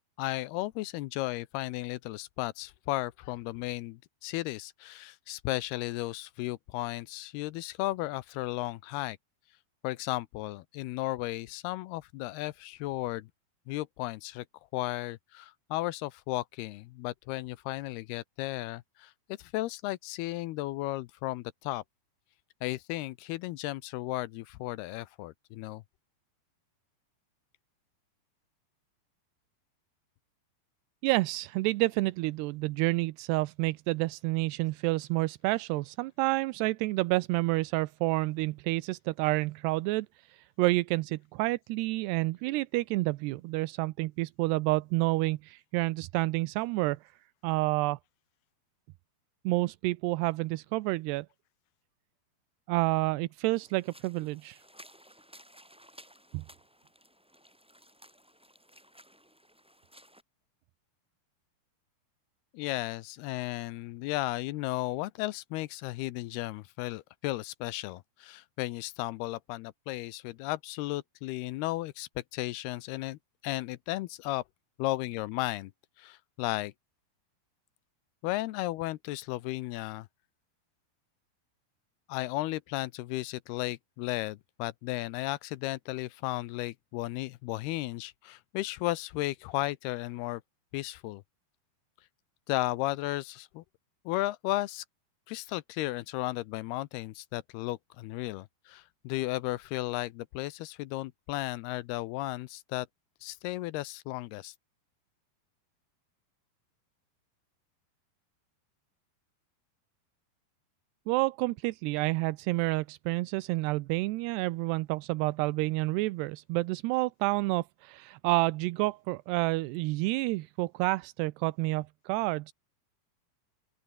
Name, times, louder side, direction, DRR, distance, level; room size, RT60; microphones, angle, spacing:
voice 1, 0.2-9.2 9.8-13.3 13.7-14.5 14.7-19.1 19.4-21.8 22.6-25.8 62.5-73.2 73.4-74.4 74.8-75.7 76.0-76.7 78.2-80.1 82.1-90.4 90.7-91.2 92.5-93.6 94.1-94.8 95.3-102.9 103.2-104.5, left 18 dB, 80° left, 2.6 m, -34 dB
voice 2, 31.0-47.1 47.4-48.0 49.5-51.3 52.7-54.6 56.3-56.5 111.1-122.5, right 21 dB, 85° right, 2.8 m, -29 dB
sound 1, 53.5-60.2, equal, ahead, 1.9 m, -57 dB
open air
omnidirectional pair, 4.8 m